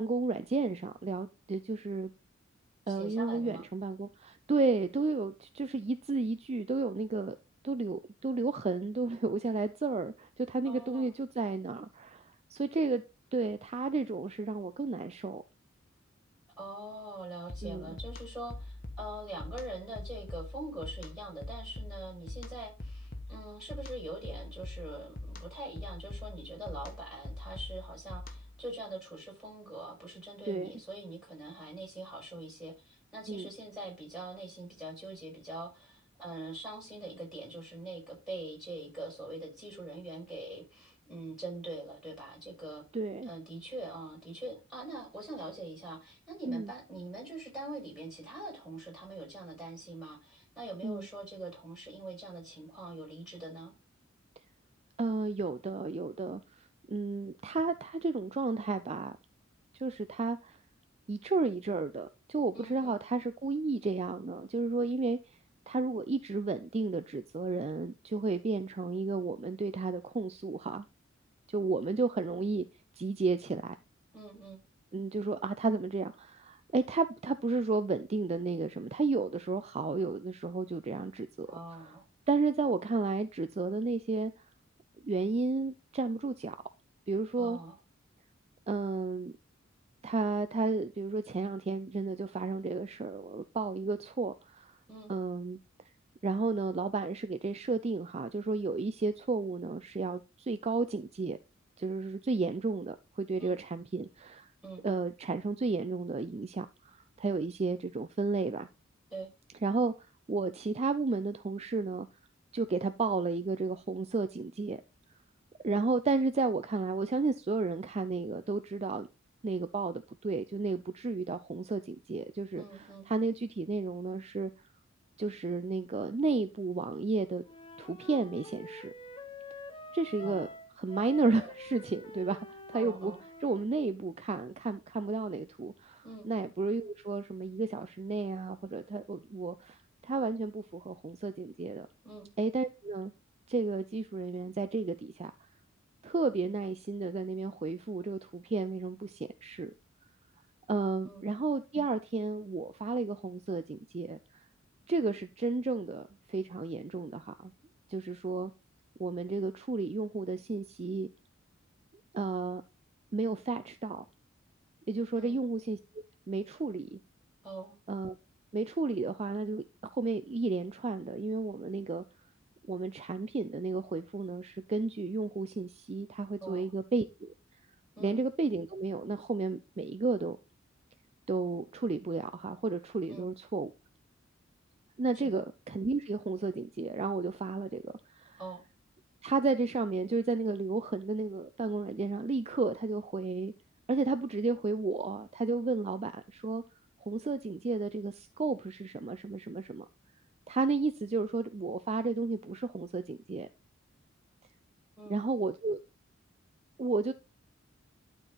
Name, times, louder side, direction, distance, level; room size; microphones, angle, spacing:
voice 1, 0.0-2.1 2.9-7.4 7.6-13.0 13.3-15.4 17.6-17.9 30.4-30.7 33.3-33.5 42.9-43.3 46.5-46.7 50.8-51.1 55.0-59.2 59.7-60.6 61.1-65.4 65.7-70.9 71.5-72.7 73.0-73.7 74.9-81.5 81.8-81.9 82.3-84.3 85.0-86.5 87.1-87.6 88.7-89.3 90.0-94.8 95.1-95.6 96.2-101.4 101.8-104.5 104.8-108.7 109.6-112.1 112.5-114.8 115.6-119.1 119.4-124.5 125.2-127.4 127.8-128.9 129.9-130.5 130.8-133.1 133.4-141.9 142.4-143.1 143.5-145.5 146.0-149.7 150.7-154.5 154.9-157.5 157.9-158.5 159.0-161.1 162.1-162.6 163.1-164.0 164.9-165.8 166.3-167.0 167.9-168.2 168.5-172.0 172.7-177.3 178.0-180.4 181.3-183.7 185.0-188.4 189.2-193.5 193.9-196.6 197.0-199.8 200.5-203.5 205.1-205.8 206.8-207.1, right 3 dB, 35° right, 0.4 m, -32 dB
voice 2, 2.9-3.6 10.7-11.1 16.6-42.8 43.3-53.7 62.5-63.0 74.1-74.6 81.5-82.0 87.4-87.8 94.9-95.1 103.4-103.6 104.6-104.8 109.1-109.3 122.5-123.1 130.2-130.5 132.7-133.2 136.0-136.3 142.0-142.3 151.0-151.3 165.1-165.4 167.4-167.7 176.4-176.7 177.9-178.2 183.1-183.3 185.2-185.3 188.4-188.6 205.0-205.2, right 2 dB, ahead, 6.1 m, -43 dB
sound 1, 17.5-28.6, left 1 dB, 45° left, 1.4 m, -44 dB
Wind instrument woodwind instrument, 127.4-133.7, left 1 dB, 25° left, 0.9 m, -47 dB
12.0 x 4.5 x 4.0 m
head